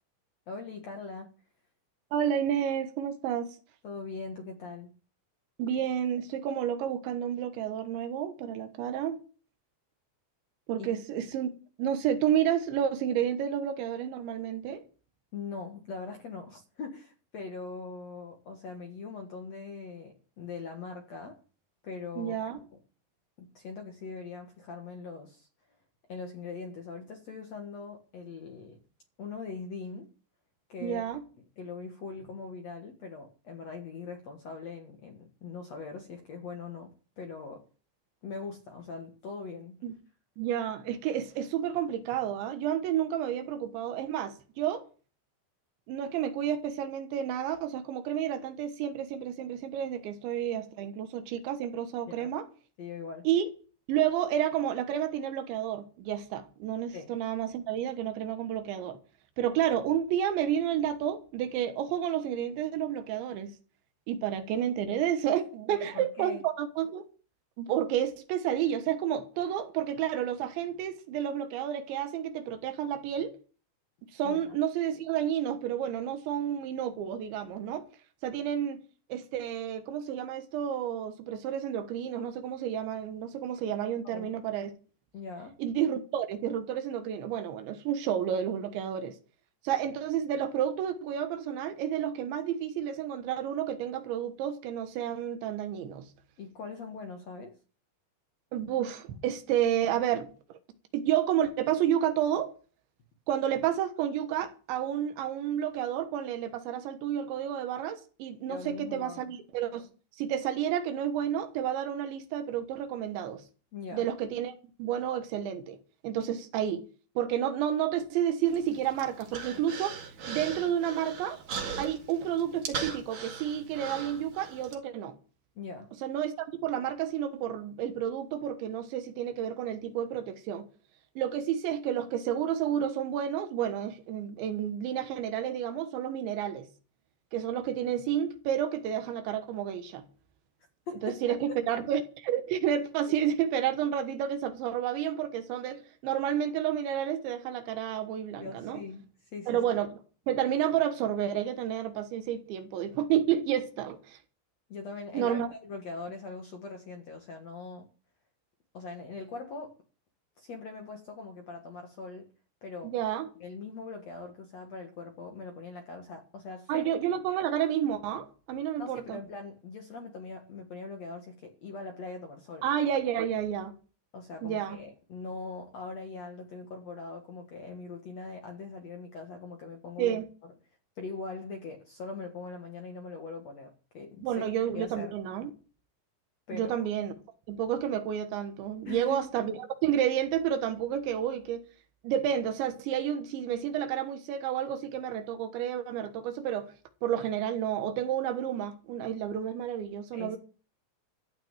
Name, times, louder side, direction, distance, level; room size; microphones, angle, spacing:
voice 1, 0.5-1.3 3.8-4.9 10.8-10.9 15.3-21.4 21.8-22.8 23.4-25.5 26.1-28.8 29.2-30.1 30.7-31.1 31.6-37.7 38.2-39.8 52.2-52.3 52.8-53.3 56.9-57.1 65.7-66.4 74.2-74.6 84.0-84.3 85.1-85.6 96.4-97.6 108.5-109.2 113.7-114.1 125.6-125.9 140.9-141.8 148.4-149.0 149.3-149.6 154.7-157.9 158.7-159.8 160.4-162.3 162.6-162.9 163.4-166.9 168.8-172.6 174.1-180.2 181.0-184.5 184.7-185.1 186.5-186.8 188.9-189.3 200.1-200.4, left 4 dB, 60° left, 1.9 m, -41 dB
voice 2, 2.1-3.5 5.6-9.2 10.7-11.5 11.8-14.8 22.2-22.6 30.8-31.3 39.8-40.0 40.4-44.8 45.9-52.5 53.3-53.5 53.9-59.0 59.4-63.5 64.1-67.1 67.6-73.3 74.1-77.9 78.2-78.8 79.1-84.7 85.6-89.2 89.7-96.1 98.5-100.6 100.9-102.5 103.3-109.9 110.2-113.4 113.9-115.8 116.0-116.8 117.2-120.0 120.3-121.4 121.8-125.1 126.0-130.7 131.2-136.7 137.3-140.0 141.0-148.8 149.5-149.9 150.3-154.2 155.1-155.5 162.8-163.3 166.7-169.2 172.6-173.7 174.4-174.8 180.0-180.3 184.2-185.5 186.5-187.1 187.5-191.6 192.0-196.7 197.0-200.4, right 10 dB, 85° right, 3.6 m, -30 dB
Human voice, 118.5-124.7, right 6 dB, 55° right, 3.4 m, -39 dB
15.0 x 6.2 x 9.0 m
omnidirectional pair, 5.1 m